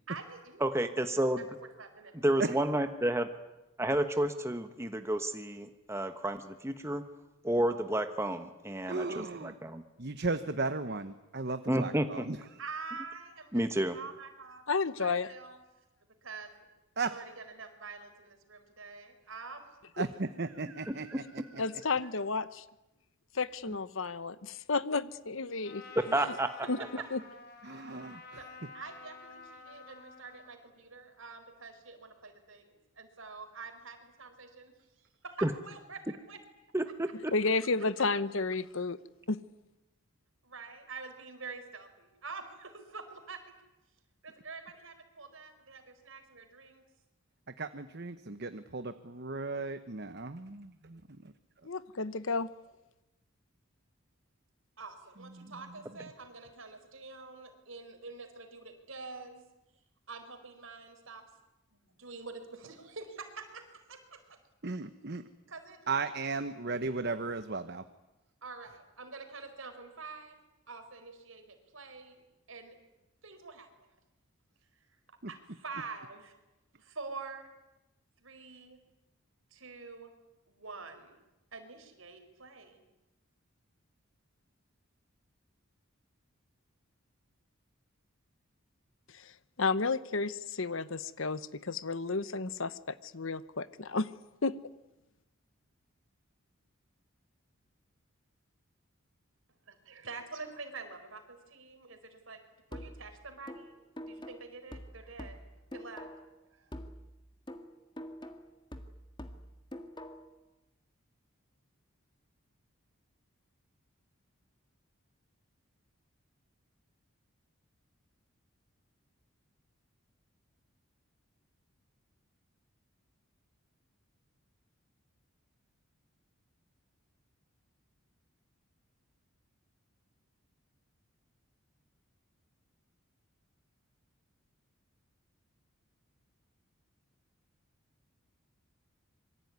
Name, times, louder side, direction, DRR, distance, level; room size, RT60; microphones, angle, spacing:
voice 1, 0.1-0.8 1.4-2.1 12.6-14.6 14.9-15.6 16.2-16.5 17.0-19.6 20.5-22.1 25.7-26.3 26.6-27.1 28.3-28.5 28.7-34.7 35.2-36.4 37.0-37.1 40.4-43.5 44.2-46.8 54.8-59.4 60.1-61.2 61.7-64.4 65.5-66.0 68.4-70.4 70.7-72.2 72.5-72.8 73.2-73.7 75.3-76.4 76.8-77.5 78.2-78.8 79.5-80.1 80.5-81.2 81.5-82.8 99.7-102.4 102.7-103.8 104.1-105.4 105.7-106.1 106.5-106.8, right 4 dB, 65° right, 7 dB, 4.5 m, -46 dB
voice 2, 0.6-1.4 2.2-3.3 3.8-7.0 7.4-9.8 11.7-12.1 13.5-14.0 20.9-21.0 26.1-26.5 35.4-35.5 36.7-37.3, right 1 dB, 10° right, 8 dB, 1.1 m, -30 dB
voice 3, 8.9-9.6 10.0-12.6 17.0-17.2 20.0-21.6 27.6-28.4 47.6-51.2 55.4-55.6 64.6-65.2 65.9-67.8 75.2-75.3, right 3 dB, 50° right, 10 dB, 1.0 m, -36 dB
voice 4, 14.7-15.3 21.6-22.6 23.3-25.8 26.2-26.4 26.7-26.8 27.1-27.2 37.3-39.0 39.3-39.4 51.7-52.5 89.1-89.3 89.6-94.1 94.4-94.6, left 3 dB, 65° left, 15 dB, 1.0 m, -32 dB
Trumpet, 25.6-30.6, left 4 dB, 45° left, 4.0 m, -50 dB
sound 1, 102.7-106.4 106.7-110.4, equal, 20° left, 1.9 m, -46 dB
26.5 x 23.0 x 9.6 m, 0.98 s
head